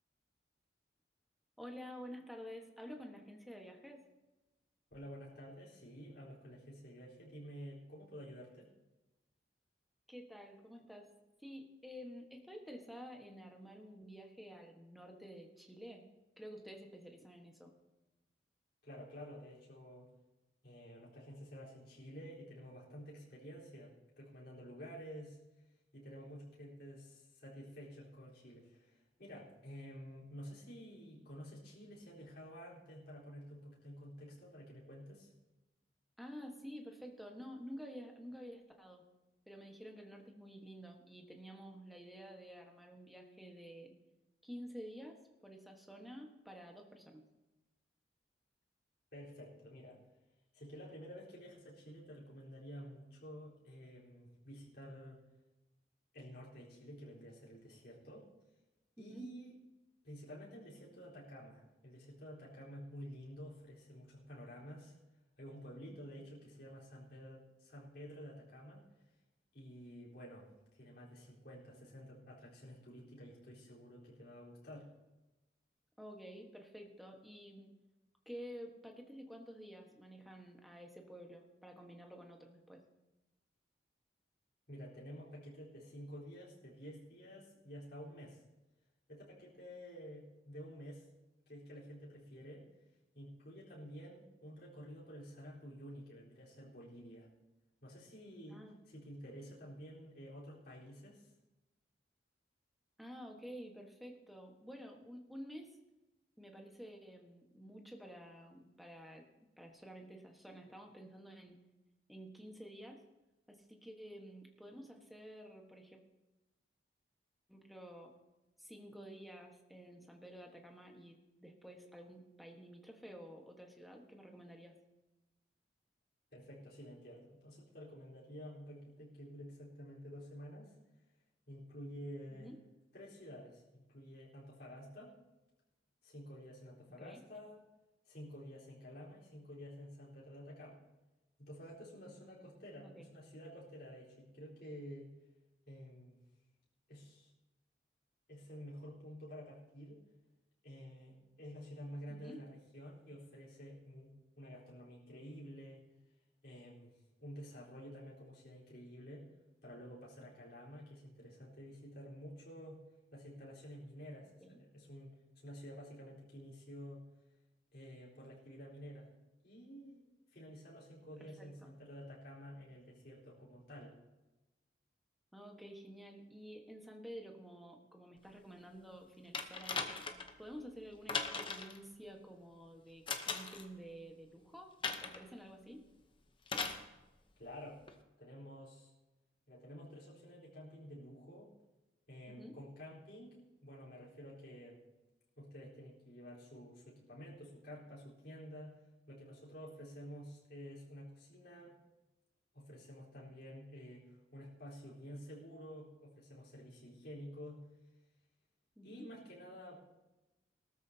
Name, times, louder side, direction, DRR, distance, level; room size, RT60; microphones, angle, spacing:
voice 1, 1.6-4.0 10.1-11.1 11.4-16.0 16.4-17.7 36.2-39.0 39.5-43.9 44.4-47.3 59.0-59.3 65.9-66.3 76.0-77.7 78.2-82.8 98.5-98.8 103.0-105.8 106.4-109.3 109.6-111.6 112.1-113.0 113.5-116.0 117.5-118.1 118.6-124.7 132.3-132.6 136.9-137.2 142.8-143.1 152.1-152.4 164.4-164.6 171.2-171.7 175.3-179.9 180.4-184.7 185.0-185.9 192.3-192.6 208.8-209.1, equal, ahead, 2 dB, 1.4 m, -51 dB
voice 2, 4.9-8.7 18.8-20.1 20.6-25.4 25.9-35.3 49.1-50.0 50.5-55.2 56.1-58.3 59.0-59.5 60.0-64.9 65.4-68.8 69.5-74.9 84.7-88.4 89.1-91.1 91.5-92.7 93.1-97.3 97.8-101.3 126.3-130.8 131.5-132.5 132.9-135.2 136.0-137.6 138.0-140.8 141.4-145.1 145.7-146.2 146.9-147.3 148.3-150.0 150.6-155.8 156.4-159.3 159.6-162.8 163.1-167.0 167.7-169.1 169.4-174.0 187.4-187.8 188.2-188.9 189.5-191.5 192.1-194.8 195.4-198.8 199.1-201.8 202.5-207.6 208.8-209.8, equal, 60° left, -6 dB, 4.2 m, -51 dB
sound 1, 179.3-180.3 181.1-181.8 183.1-183.7 184.8-185.2 186.5-186.8 187.9-188.0, left 4 dB, 30° left, 0.9 m, -39 dB
19.5 x 13.0 x 2.8 m, 1.1 s
head